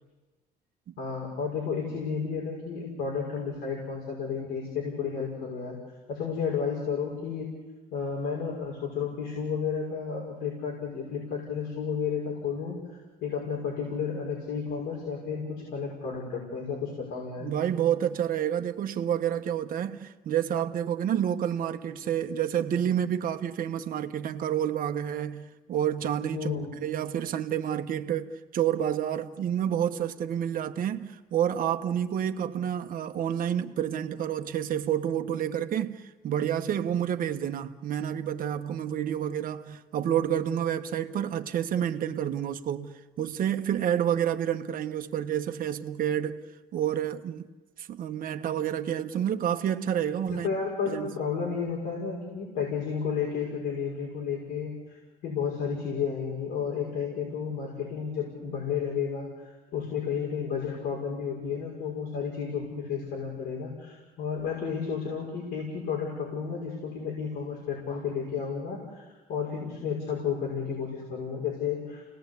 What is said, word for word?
हाँ, और देखो एक चीज ये भी है ना कि प्रोडक्ट हम डिसाइड कौन सा करेंगे, इस पे भी थोड़ी हेल्प करो यार। अच्छा मुझे एडवाइस करो कि अ, मैं ना अ, सोच रहा हूँ कि शू वगैरह का फ्लिपकार्ट पे फ्लिपकार्ट की जगह शू वगैरह का खोलूँ, एक अपना पर्टिकुलर अलग से ई कॉमर्स, या फिर कुछ अलग प्रोडक्ट रखूँ, ऐसा कुछ बताओ यार। भाई बहुत अच्छा रहेगा। देखो शू वगैरह क्या होता है, जैसे आप देखोगे ना लोकल मार्केट से, जैसे दिल्ली में भी काफी फेमस मार्केट है, करोल बाग है और चांदनी चौक हम्म। है, या फिर संडे मार्केट, चोर बाजार, इनमें बहुत सस्ते भी मिल जाते हैं। और आप उन्हीं को एक अपना ऑनलाइन प्रेजेंट करो अच्छे से, फोटो वोटो लेकर के बढ़िया से, वो मुझे भेज देना। मैंने अभी बताया आपको, मैं वीडियो वगैरह अपलोड कर दूंगा वेबसाइट पर, अच्छे से मेंटेन कर दूंगा उसको। उससे फिर ऐड वगैरह भी रन कराएंगे उस पर, जैसे फेसबुक ऐड और मेटा वगैरह की हेल्प से, मतलब काफी अच्छा रहेगा देखो ऑनलाइन यार, पर प्रेजेंस। प्रॉब्लम ये होता है ना कि पैकेजिंग को लेके, फिर डिलीवरी को लेके, फिर बहुत सारी चीजें आएंगी, और एक टाइम पे तो मार्केटिंग जब बढ़ने लगेगा तो उसमें कहीं ना कहीं बजट प्रॉब्लम भी होती है ना, तो वो सारी चीजों को भी फेस करना पड़ेगा। और मैं तो यही सोच रहा हूँ कि एक ही प्रोडक्ट पकड़ूंगा जिसको कि मैं ई कॉमर्स प्लेटफॉर्म पे लेके आऊंगा, और फिर उसमें अच्छा ग्रो करने की कोशिश करूंगा। जैसे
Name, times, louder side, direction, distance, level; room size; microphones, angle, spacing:
voice 1, 1.0-5.8 6.1-7.5 7.9-17.5 26.3-26.7 50.3-72.0, left 6 dB, 90° left, 6.1 m, -32 dB
voice 2, 17.4-26.5 26.8-46.4 46.7-47.5 47.8-50.5 50.8-51.1, right 9 dB, 55° right, 1.3 m, -29 dB
29.5 x 19.5 x 8.4 m
cardioid pair, 110°, 17 cm